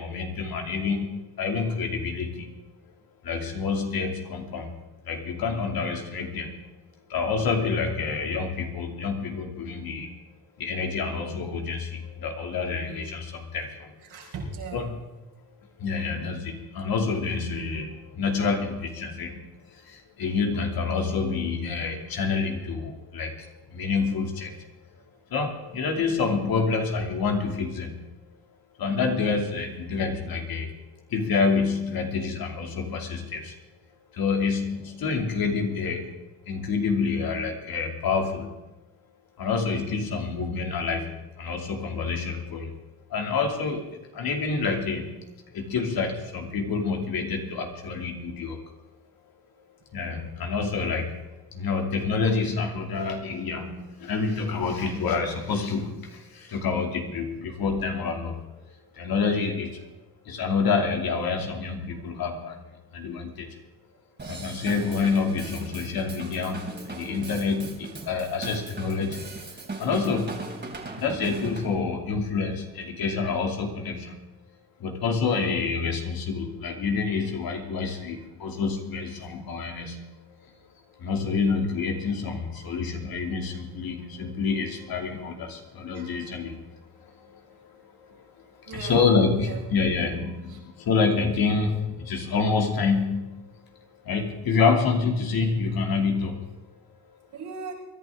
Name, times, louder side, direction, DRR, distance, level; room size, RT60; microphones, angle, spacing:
voice 1, 0.0-2.7 3.2-4.8 5.0-6.7 7.1-10.1 10.6-14.0 14.7-15.0 15.8-24.9 25.3-28.3 28.8-30.8 31.1-33.6 34.1-36.1 36.5-38.7 39.4-42.8 43.1-48.7 49.9-58.6 58.9-59.9 60.2-63.6 64.3-69.5 69.8-70.7 70.9-74.3 74.8-97.3, left 4 dB, 65° left, 2 dB, 2.7 m, -28 dB
voice 2, 14.0-14.9 69.6-69.7 82.5-82.7 85.9-86.1 88.6-89.0 89.4-89.6 97.3-97.7, right 4 dB, 75° right, -2 dB, 4.6 m, -38 dB
Drum kit / Drum, 64.2-71.7, right 3 dB, 30° right, 3.0 m, -38 dB
23.0 x 11.5 x 3.7 m, 1.0 s
supercardioid pair, 75°, 38 cm